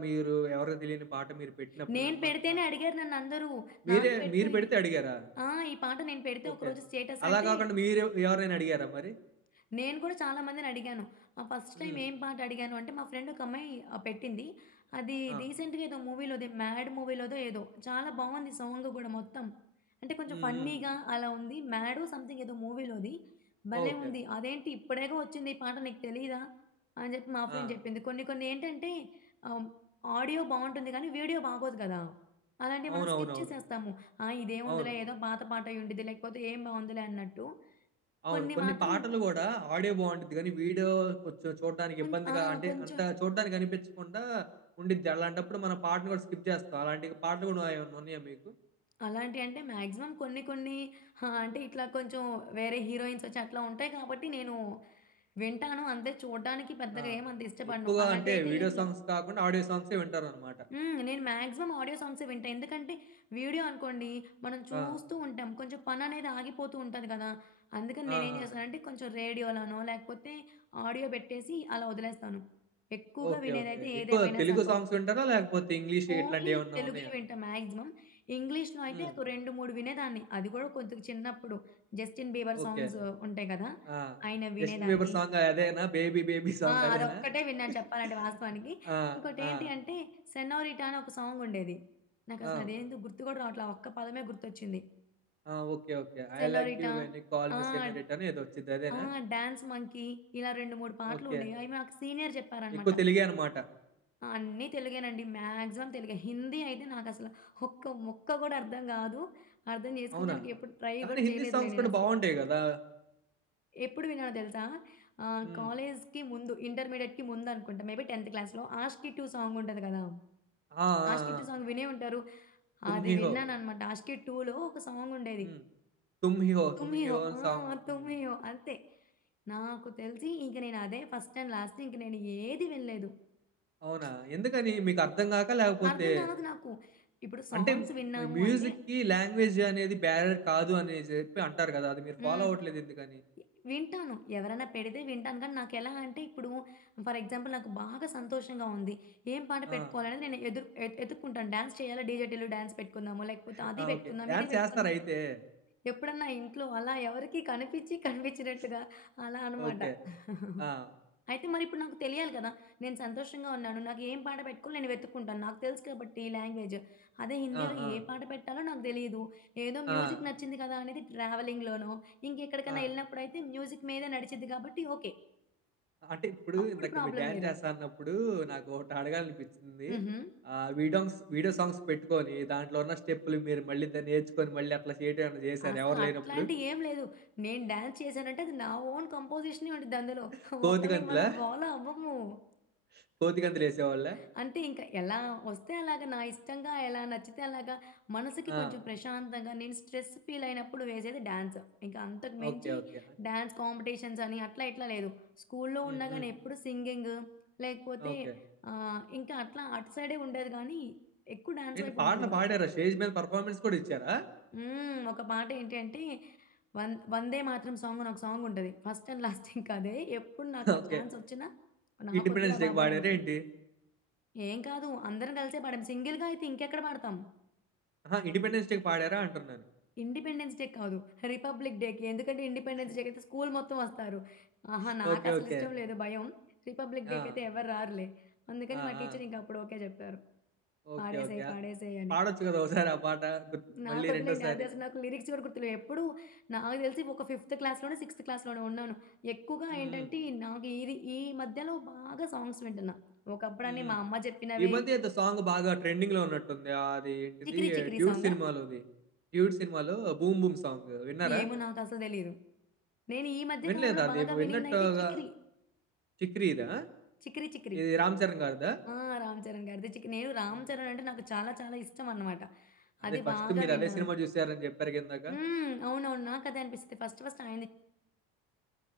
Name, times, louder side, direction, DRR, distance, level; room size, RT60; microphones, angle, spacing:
voice 1, 0.0-2.1 3.9-5.3 6.4-6.7 7.2-9.2 11.8-12.0 15.3-15.4 20.3-20.7 23.7-24.1 27.5-27.7 32.9-33.5 34.7-34.9 38.2-44.5 44.8-48.5 56.9-57.2 57.9-60.6 64.7-65.0 68.1-68.5 73.2-77.1 78.9-79.1 82.6-82.9 83.9-84.2 84.6-87.2 88.9-89.7 92.4-92.7 95.5-99.1 101.1-101.5 102.9-103.7 110.1-110.4 111.0-112.8 115.4-115.7 120.7-121.4 122.9-123.4 125.4-125.6 126.2-127.6 133.8-136.3 137.5-137.9 138.2-143.2 149.7-149.9 153.8-154.0 154.3-155.4 159.6-160.0 160.6-160.9 167.5-168.0 169.9-170.2 172.7-172.9 176.0-179.4 179.6-180.0 180.5-186.5 190.6-191.4 193.2-194.2 198.5-198.8 202.4-203.0 205.9-206.2 208.0-208.4 211.7-214.3 220.7-221.0 222.1-223.5 228.1-229.6 235.0-235.7 237.1-237.4 238.7-239.2 240.9-241.6 242.1-243.6 243.9-244.7 249.7-250.1 253.7-253.9 254.6-258.8 259.3-261.5 263.6-265.2 266.2-266.9 267.7-268.8 273.1-275.4, right 6 dB, 35° right, 11 dB, 1.7 m, -32 dB
voice 2, 1.9-4.7 5.4-7.7 9.7-19.5 20.0-23.2 23.6-26.5 27.0-29.1 29.4-29.7 30.0-32.2 32.6-37.6 38.3-39.0 42.0-43.0 49.0-54.8 55.4-58.9 60.7-72.5 72.9-74.7 76.1-81.6 81.9-83.8 84.2-85.2 86.6-91.8 92.3-94.8 96.4-97.1 97.5-98.0 98.9-102.9 104.2-109.3 109.7-112.1 113.7-120.2 121.0-125.5 126.8-128.8 129.5-133.1 135.8-138.7 142.2-142.5 143.6-154.9 155.8-160.7 161.3-175.1 176.5-177.6 179.9-180.3 185.6-192.4 194.4-202.8 203.2-205.2 205.5-207.3 207.6-208.3 208.6-210.9 211.3-212.5 214.5-221.5 222.0-223.2 224.3-227.3 230.0-236.4 236.7-238.1 238.5-240.2 241.0-242.2 243.7-253.0 253.3-254.8 257.4-258.4 261.2-262.4 263.1-265.3 267.2-267.8 268.9-274.1 275.3-277.7, left 5 dB, 30° left, 12 dB, 1.5 m, -38 dB
23.0 x 15.0 x 9.9 m, 0.83 s
supercardioid pair, 85°, 30 cm